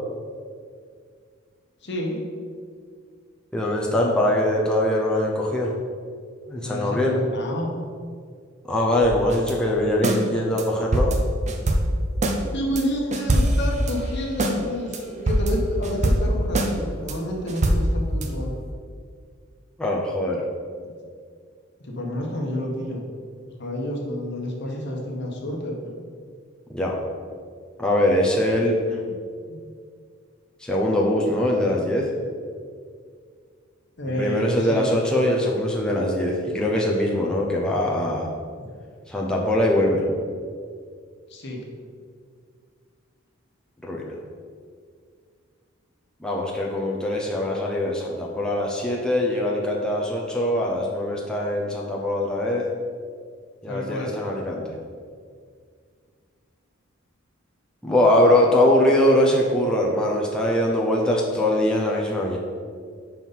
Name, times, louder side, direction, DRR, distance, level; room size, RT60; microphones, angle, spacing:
voice 1, 1.8-2.2 6.6-7.7 12.5-18.6 21.8-23.0 23.6-26.0 29.5-29.6 34.0-34.9 41.3-41.6 53.7-54.1, equal, 60° left, 0 dB, 1.1 m, -29 dB
voice 2, 3.5-5.7 6.5-7.1 8.7-11.1 19.8-20.4 26.7-26.9 27.8-29.0 30.6-32.0 34.2-38.3 39.1-40.1 43.8-44.2 46.2-52.7 53.6-54.7 57.8-62.4, left 1 dB, 5° left, -3 dB, 0.6 m, -22 dB
sound 1, 9.0-9.5 10.0-10.2 10.6-10.7 10.9-12.4 12.8-12.9 13.1-14.6 14.9-15.0 15.3-16.7 17.1-17.2 17.5-18.3, right 1 dB, 35° right, 0.6 m, -23 dB
5.5 x 4.6 x 5.5 m, 2.1 s
head